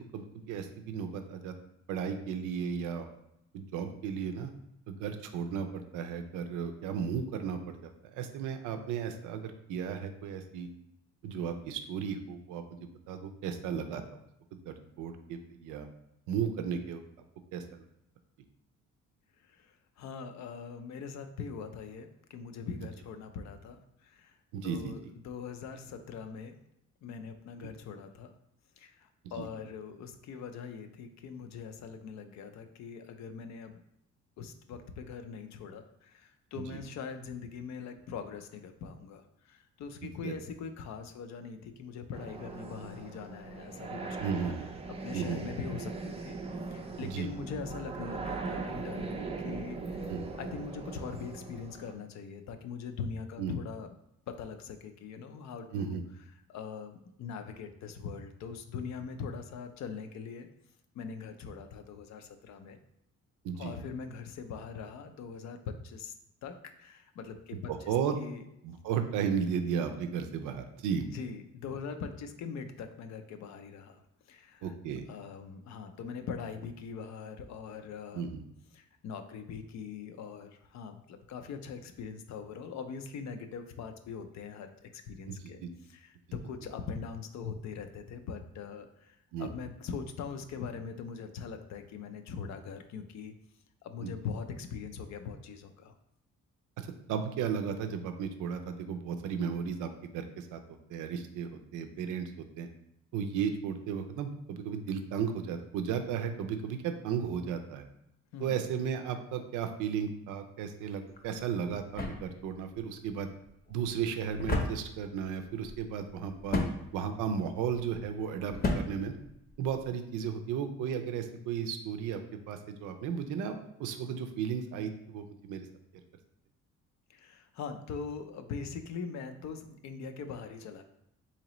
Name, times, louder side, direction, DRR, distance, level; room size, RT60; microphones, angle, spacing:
voice 1, 0.0-1.5 1.9-3.1 3.5-4.5 4.9-10.7 11.2-14.0 14.7-15.9 16.3-17.0 17.5-17.6 24.5-25.1 29.4-29.5 36.6-36.8 40.2-40.3 44.2-44.7 45.1-45.4 47.0-47.3 50.1-50.2 53.4-53.5 55.7-56.0 63.4-63.8 67.5-68.2 68.6-71.1 74.6-75.1 78.1-78.4 85.3-85.7 89.3-89.5 94.0-94.1 96.8-100.6 100.9-102.7 103.1-107.9 108.4-113.3 113.7-116.6 116.9-119.1 119.6-122.2 122.5-125.7, right 7 dB, 90° right, 7 dB, 0.5 m, -35 dB
voice 2, 19.4-24.4 24.6-26.6 27.0-28.3 28.8-33.8 34.4-44.6 45.0-46.4 46.7-50.1 50.4-53.9 54.3-56.0 56.5-60.5 60.9-62.8 63.6-66.1 66.4-68.4 71.0-74.0 74.3-74.7 75.1-78.4 78.7-85.6 85.9-93.3 93.8-95.9 108.3-108.6 127.1-130.8, left 5 dB, 65° left, 8 dB, 0.5 m, -42 dB
sound 1, 42.1-51.9, right 4 dB, 20° right, 0.4 m, -40 dB
sound 2, 111.1-120.0, left 2 dB, 30° left, 0.7 m, -37 dB
3.9 x 2.9 x 3.0 m, 0.79 s
cardioid pair, 90°, 30 cm